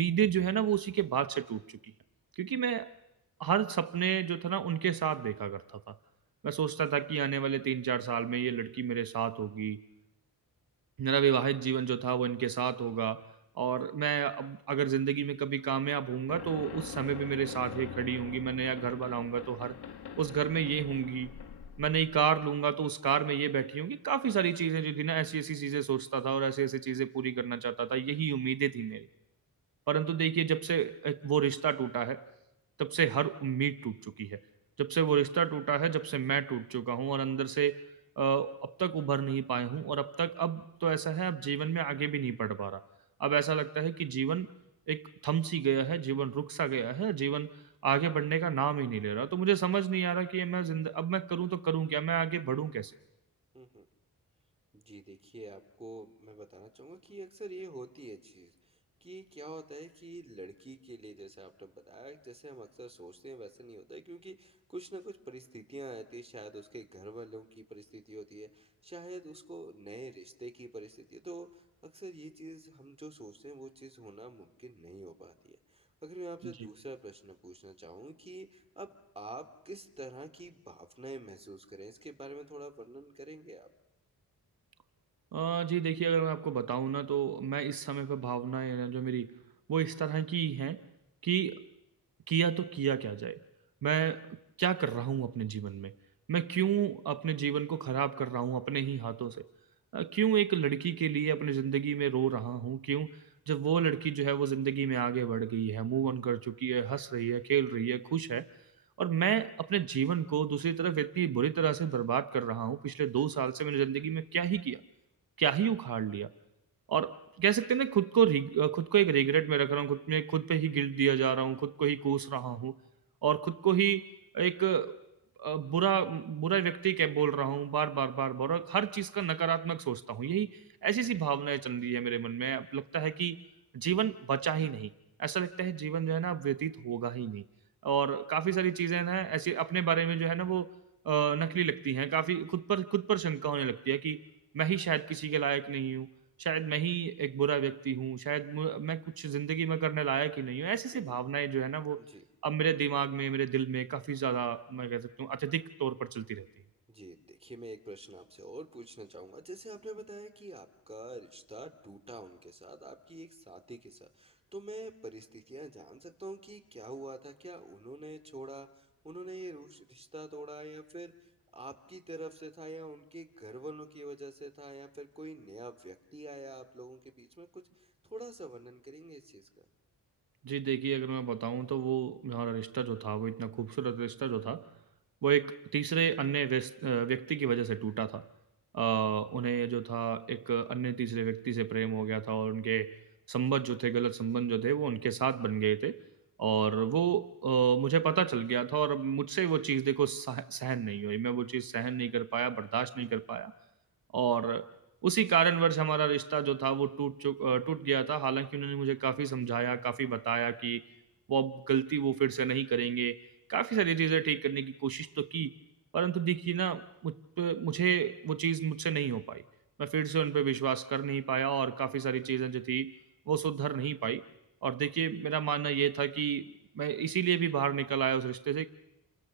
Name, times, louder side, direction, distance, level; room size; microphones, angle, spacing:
voice 1, 0.0-1.8 2.4-2.9 3.4-6.0 6.4-9.9 11.0-19.8 20.2-21.3 21.8-29.1 29.9-32.3 32.8-34.4 34.8-37.8 38.2-42.8 43.2-44.5 44.9-52.9 85.3-89.4 89.7-90.9 91.2-91.7 92.3-93.5 93.8-95.9 96.3-99.4 99.9-103.2 103.5-108.5 109.0-114.8 115.4-116.3 116.9-122.7 123.2-125.0 125.4-133.4 133.7-134.9 135.2-137.4 137.8-140.7 141.0-144.2 144.5-146.1 146.4-152.0 152.4-156.4 180.4-184.7 185.2-188.3 188.7-193.0 193.3-196.0 196.4-203.5 204.1-204.7 205.0-210.8 211.3-213.2 213.5-215.5 215.9-219.4 219.8-222.9 223.3-224.2 224.6-226.4 226.8-228.7, right 9 dB, 65° right, 0.9 m, -30 dB
sound 1, 16.3-22.3, left 8 dB, 90° left, 1.7 m, -43 dB
voice 2, 53.5-53.9 54.7-71.6 71.9-83.7 150.9-151.1 152.0-152.2 156.9-179.5 203.0-203.2, right 2 dB, 15° right, 3.0 m, -47 dB
29.5 x 23.0 x 6.8 m
cardioid pair, 55°, 38 cm